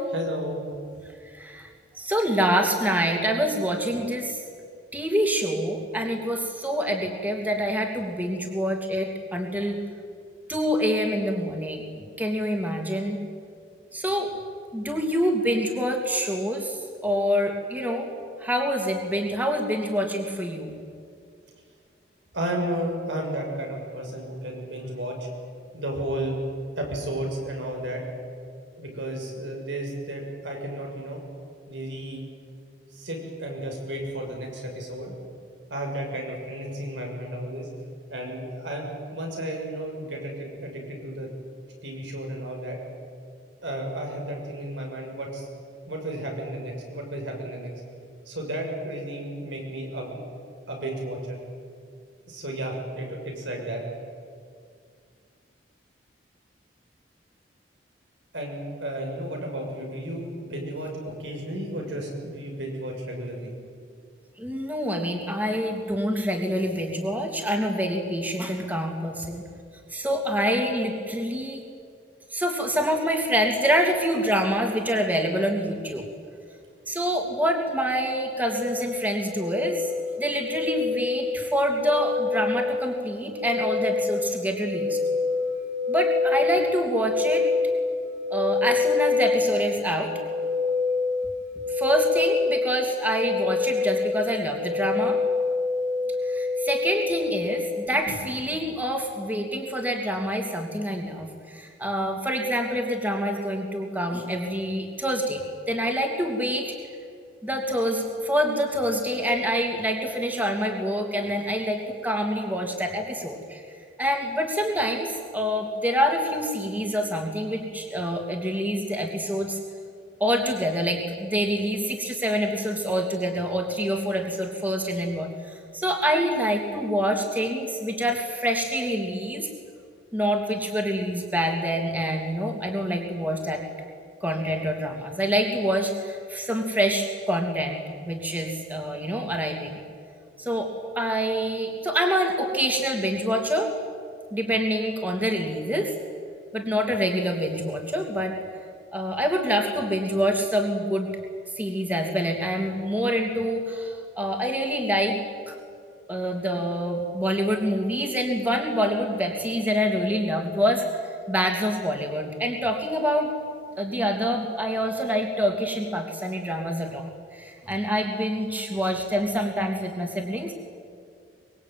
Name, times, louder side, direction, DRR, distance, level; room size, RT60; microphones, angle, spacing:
voice 1, 0.1-0.6 22.3-25.3 25.7-26.4 26.8-28.0 28.8-31.2 31.7-32.2 32.9-35.1 35.7-37.7 38.1-41.3 41.8-42.8 43.6-45.5 45.9-47.7 48.3-50.2 50.7-51.4 52.3-53.8 58.3-60.9 61.2-63.5, right 1 dB, 90° right, 1 dB, 6.5 m, -33 dB
voice 2, 1.3-1.7 1.9-4.4 4.9-9.8 10.5-11.8 12.2-13.2 13.9-14.3 14.7-18.1 18.4-20.8 64.4-69.4 69.9-71.6 72.3-76.0 76.9-79.9 80.2-85.0 85.9-87.5 88.3-90.1 91.7-95.2 96.2-105.4 105.7-106.7 107.4-113.6 114.0-119.6 120.2-129.5 130.1-133.6 134.2-139.8 140.4-143.7 144.3-145.9 146.5-148.4 148.9-151.1 151.5-155.2 155.5-155.6 156.1-160.8 161.3-163.3 163.8-167.0 167.3-170.6, equal, 10° right, 2 dB, 2.7 m, -26 dB
sound 1, 78.5-97.9, left 4 dB, 55° right, 3.0 m, -27 dB
24.5 x 23.5 x 9.2 m, 2.3 s
head